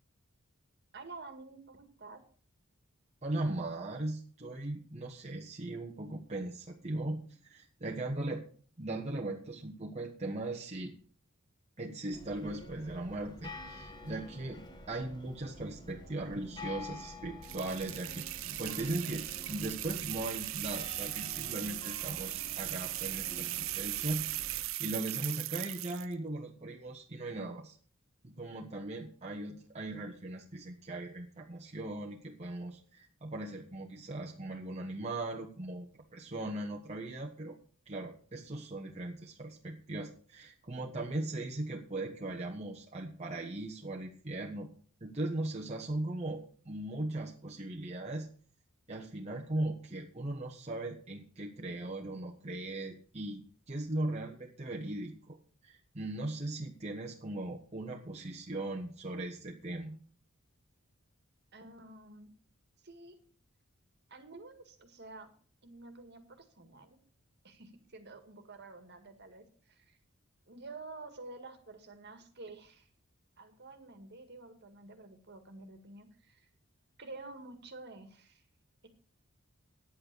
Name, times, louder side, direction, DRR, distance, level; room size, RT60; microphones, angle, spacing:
voice 1, 0.9-2.2 61.5-62.3 62.8-63.2 64.1-65.3 65.6-67.0 67.4-70.0 70.5-72.9 73.4-76.5 77.0-78.4, right 3 dB, 55° right, 7 dB, 1.9 m, -50 dB
voice 2, 3.2-8.4 8.8-10.9 11.8-14.6 14.9-18.3 18.6-27.7 28.2-37.6 37.9-44.7 45.0-48.3 48.9-53.4 53.7-55.4 55.6-59.9, right 2 dB, 30° right, -1 dB, 1.2 m, -39 dB
sound 1, 12.1-24.6, left 2 dB, 20° left, 1.8 m, -49 dB
sound 2, 17.4-26.1, right 17 dB, 70° right, 0.5 m, -38 dB
9.9 x 8.7 x 6.7 m, 0.43 s
head